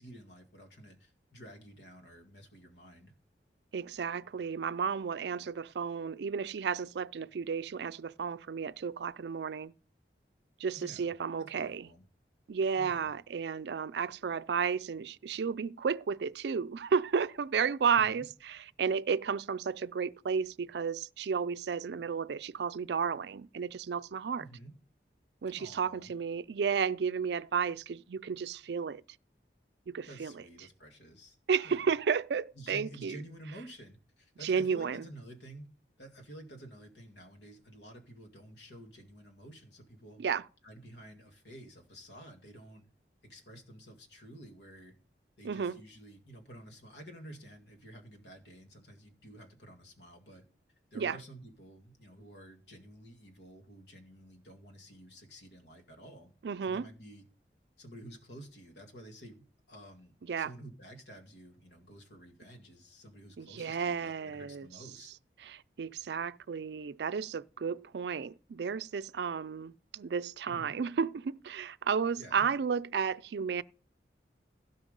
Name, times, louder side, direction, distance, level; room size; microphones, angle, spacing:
voice 1, 0.0-3.1 10.7-12.0 12.8-13.1 17.9-18.3 24.4-24.7 25.6-26.1 30.1-31.4 31.6-31.9 32.6-35.7 36.0-40.2 40.6-42.8 43.2-44.9 45.4-50.4 50.9-56.3 56.6-57.2 57.8-65.1 70.5-70.7 72.1-72.5, right 1 dB, 75° left, 2.1 m, -51 dB
voice 2, 3.7-9.7 10.6-11.9 12.5-24.4 25.4-29.0 29.9-30.3 31.5-33.2 34.4-35.1 40.2-40.4 45.4-45.8 50.9-51.2 56.4-56.9 60.3-60.5 63.4-64.7 65.4-73.6, right 6 dB, 75° right, 0.4 m, -33 dB
16.0 x 5.5 x 5.3 m
head